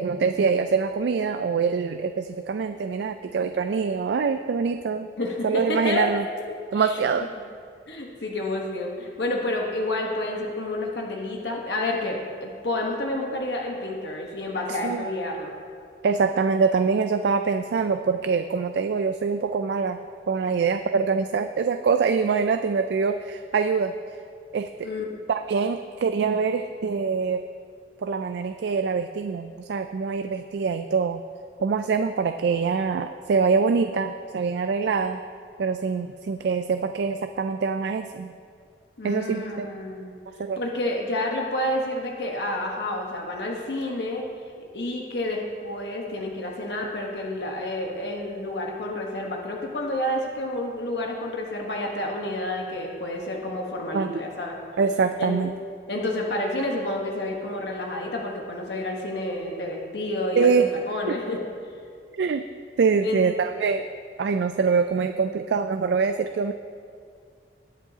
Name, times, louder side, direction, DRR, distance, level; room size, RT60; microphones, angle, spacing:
voice 1, 0.0-5.1 5.4-6.2 6.7-7.3 14.7-15.0 16.0-20.0 20.3-23.9 24.5-24.9 25.3-27.4 28.0-31.2 31.6-35.2 35.6-38.3 39.0-39.7 40.4-40.6 53.9-54.1 54.8-55.5 60.4-60.7 61.1-61.2 62.2-62.5 62.8-63.9 64.2-66.5, right 5 dB, 70° right, 8 dB, 0.3 m, -24 dB
voice 2, 5.2-6.1 6.5-7.0 7.4-7.5 7.9-15.5 24.8-25.0 39.0-40.1 40.6-44.3 44.7-54.5 55.2-55.4 55.9-60.5 60.9-61.4 63.0-63.2, left 1 dB, 70° left, 0 dB, 1.2 m, -29 dB
20.0 x 7.2 x 2.8 m, 2.2 s
head